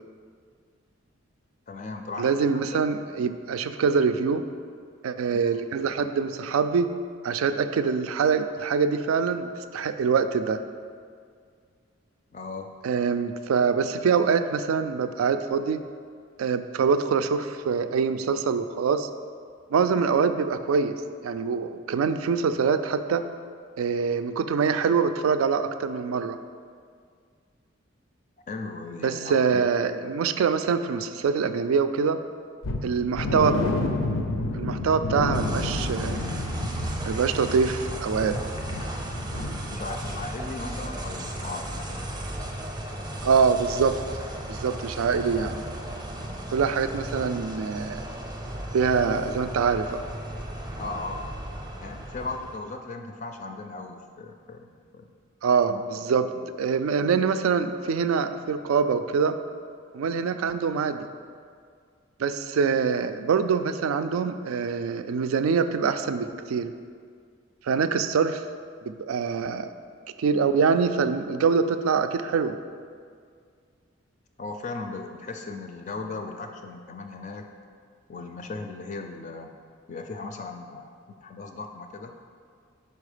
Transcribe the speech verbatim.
تمام، طب عملت لازم ايه؟ مثلا يبقى اشوف كذا ريفيو لكذا حد من صحابي عشان اتاكد ان الحاجه الحاجه دي فعلا تستحق الوقت ده. اه. آم، فبس في اوقات مثلا ببقى قاعد فاضي، آه، فبدخل اشوف آه، اي مسلسل وخلاص. معظم الاوقات بيبقى كويس يعني، وكمان في مسلسلات حتى آه، من كتر ما هي حلوه بتفرج عليها اكتر من مره. حلو بس يعني. آه، المشكله مثلا في المسلسلات الاجنبيه وكده، المحتوى المحتوى بتاعها مبقاش مبقاش لطيف اوقات. مش مش عائلي انت او الصحاب. اه بالظبط بالظبط، مش عائلي يعني. كلها حاجات مثلا آه، فيها زي ما انت عارف بقى. اه، يعني فيها بعض التجاوزات اللي هي ما تنفعش عندنا قوي في, في, في, اه بالظبط، آه، لان مثلا في هنا في رقابه وكده، امال هناك عندهم عادي. بس آه، برضه مثلا عندهم آه، الميزانيه بتبقى احسن بكتير، فهناك الصرف بيبقى كتير أوي يعني، فالجوده بتطلع اكيد حلوه. هو فعلا بتحس ان الجوده والاكشن كمان هناك، والمشاهد اللي هي اللي بيبقى فيها مثلا احداث ضخمه كده،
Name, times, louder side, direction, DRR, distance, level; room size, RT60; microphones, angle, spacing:
voice 1, 1.7-3.0 5.4-5.6 12.3-12.7 28.5-29.7 39.6-42.2 50.8-51.3 51.8-55.1 55.7-56.0 56.3-56.5 74.4-77.5 78.1-79.5 79.9-82.2, left 3 dB, 35° left, 4 dB, 0.4 m, -37 dB
voice 2, 2.2-4.4 5.0-6.9 7.2-10.6 12.8-15.8 16.4-19.1 19.7-21.0 21.2-23.2 23.8-26.4 29.0-32.2 32.8-33.6 34.5-36.2 37.0-38.4 43.2-44.0 44.5-45.6 46.5-48.0 48.7-50.0 55.4-56.3 56.6-59.4 59.9-61.1 62.2-66.7 67.6-68.4 68.8-69.7 70.2-72.6, right 5 dB, 90° right, 10 dB, 0.4 m, -24 dB
sound 1, 32.6-40.4 40.7-40.9 41.3-41.4, left 2 dB, 85° left, 0.5 m, -30 dB
sound 2, 35.3-52.6, right 1 dB, 20° right, 0.6 m, -35 dB
5.7 x 4.5 x 5.0 m, 2.1 s
head